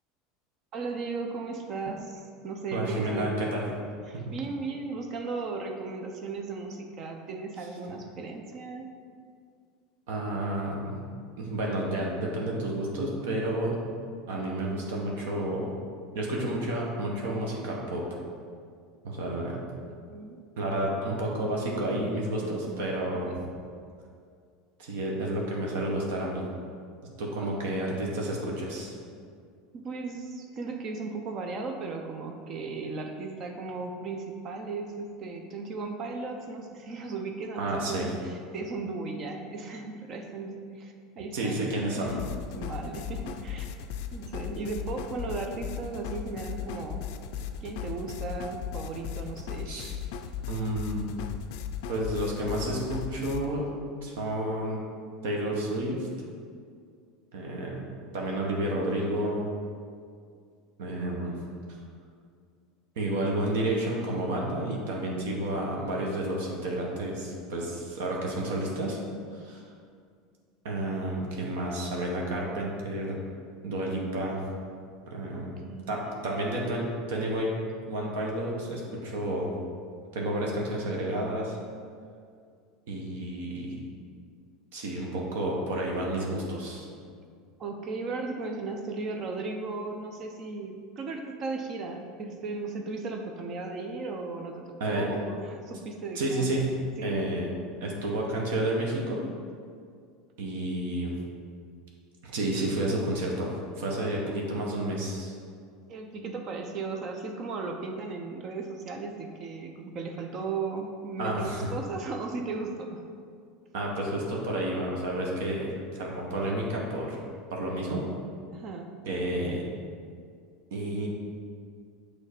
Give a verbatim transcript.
Hola Diego, ¿cómo estás? No sé, Hola Jimena, ¿qué buscando, tal? bien, bien, buscando recomendaciones de música. ¿Tienes alguna sugerencia? Ah, bueno, ya depende de tus gustos, pero a mí me gusta mucho, yo escucho mucho, mucho música pop, o sea, Mm, la verdad un poco básico ahí mis gustos, pero sí e- es lo que me suele gustar a mí. ¿Tú como que artistas escuches? Pues siento que es un poco variado, pero como que el artista como principal es este Twenty One Pilots, no sé si los ubiquen, aunque Ah, sí, son, sí, es un dúo y ya, es- pero ahí están, ahí sí, sé están. quiénes son. Vale. No sé. Y de pop, bueno, de artistas así en general, como ¿quién te gusta? ¿Tu favorito? No sé. Mm, pues los que más escucho son Taylor Swift, eh, también Olivia Rodrigo. em, Igual One Direction como banda y también sigo a varios de los integrantes, pues ahora que son solistas. Em, ¿quién más? Sabrina Carpenter, Dua Lipa. em, ta- también de Twen- Twenty One One Pilots escucho, tengo varias canciones agregadas y sí, un poco por ahí van mis gustos. Ok, bueno, ahorita que mencionaste Olivia Rodrigo, no sé si, creo que ahorita está de gira, este, no sé, ¿tuviste la oportunidad de ir o no te Eh, tocó? ¿O supiste de sí, sí, cómo? sí. Sí. eh, estuvo acá en Ciudad de México y sí, sí fui a su concierto. Fue hace poquito más de un mes. ¿Y qué te pareció? O sea, sí es como lo pintan en redes sociales de que como que le faltó meter más Ah, cosas o sí te gustó. ah, pues justo por ahí va. O sea, ves que se armó polémica por, por lo mismo. Ajá. Eh, y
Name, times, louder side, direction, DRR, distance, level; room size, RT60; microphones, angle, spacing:
voice 1, 0.7-3.4 4.1-8.9 20.1-20.4 23.1-23.4 27.4-28.1 29.8-41.6 42.0-42.2 42.5-43.7 44.1-47.1 47.4-49.7 75.3-76.0 87.6-96.6 97.0-97.1 105.9-113.0 118.5-118.9, right 3 dB, 45° right, 4 dB, 0.6 m, -36 dB
voice 2, 2.7-3.7 4.1-4.2 10.1-11.0 11.4-13.8 14.3-15.7 16.1-18.0 19.0-19.6 20.6-23.3 24.8-26.4 27.2-28.9 37.6-38.1 41.3-42.2 49.6-49.9 50.5-51.1 51.9-53.7 54.0-54.8 55.2-56.1 57.3-57.9 58.1-59.4 60.8-61.4 63.0-69.0 69.3-69.6 70.6-73.2 73.6-74.4 75.1-75.5 75.9-77.6 77.9-79.5 80.1-81.6 82.9-83.8 84.7-86.9 94.8-95.1 96.1-96.7 97.0-97.5 97.8-99.2 100.4-101.2 102.2-103.5 103.8-105.3 111.2-111.7 113.7-117.2 117.5-118.1 119.0-119.6 120.7-121.1, right 1 dB, 70° right, -2 dB, 1.0 m, -30 dB
sound 1, 42.1-53.5, left 8 dB, 65° left, 0.3 m, -37 dB
6.3 x 3.3 x 5.0 m, 2.2 s
hypercardioid pair, 85°, 0 cm